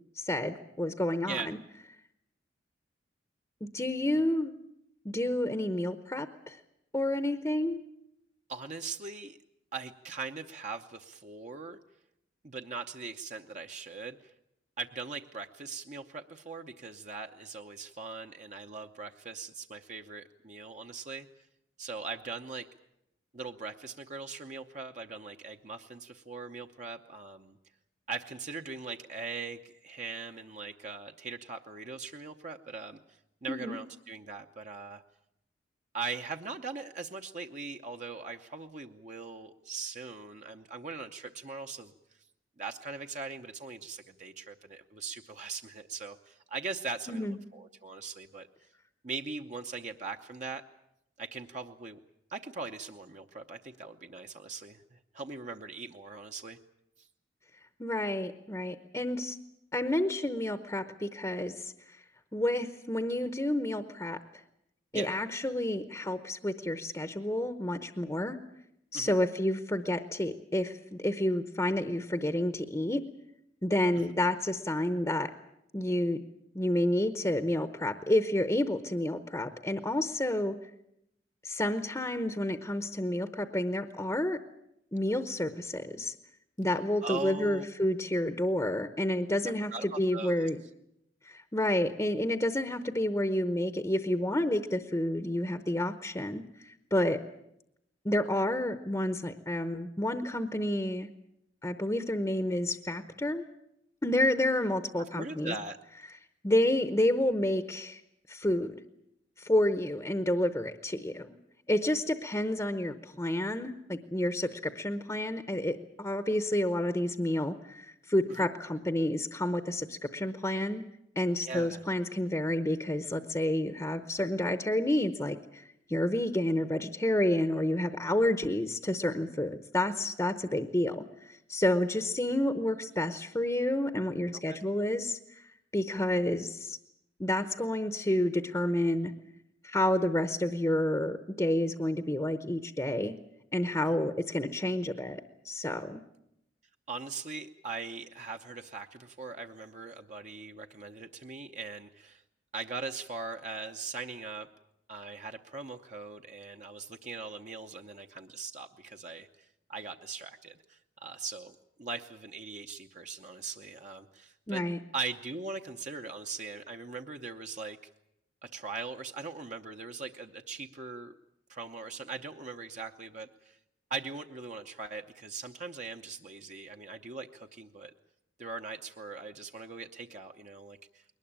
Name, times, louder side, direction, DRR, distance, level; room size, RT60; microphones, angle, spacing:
voice 1, 0.2-1.6 3.6-4.5 5.0-6.6 6.9-7.8 33.5-33.8 47.1-47.4 57.8-59.4 59.7-62.0 62.3-64.2 64.9-68.4 68.9-73.0 73.6-75.3 75.7-76.2 76.5-80.6 81.4-84.4 84.9-86.1 86.6-90.6 91.2-97.2 98.0-101.1 101.6-103.4 104.0-105.5 106.4-108.0 108.3-108.8 109.4-111.3 111.7-120.8 121.2-135.4 135.7-136.8 137.2-139.1 139.6-143.1 143.5-146.0 164.5-164.8, left 1 dB, 15° left, 9 dB, 0.8 m, -30 dB
voice 2, 8.5-9.4 9.7-11.8 12.4-14.3 14.8-21.3 21.8-22.7 23.3-27.6 28.1-35.0 35.9-41.9 42.6-48.5 49.0-50.6 51.2-52.0 52.3-56.6 57.0-57.1 64.9-65.1 68.9-69.2 74.0-74.1 87.0-87.6 89.7-90.5 105.1-105.8 118.4-118.5 121.4-121.8 134.5-134.6 143.9-144.0 146.9-152.2 152.5-154.5 154.9-164.6 164.9-167.8 168.4-171.2 171.5-173.6 173.9-177.9 178.4-181.0, right 4 dB, 40° right, 4 dB, 0.8 m, -40 dB
21.5 x 19.5 x 8.8 m, 0.81 s
head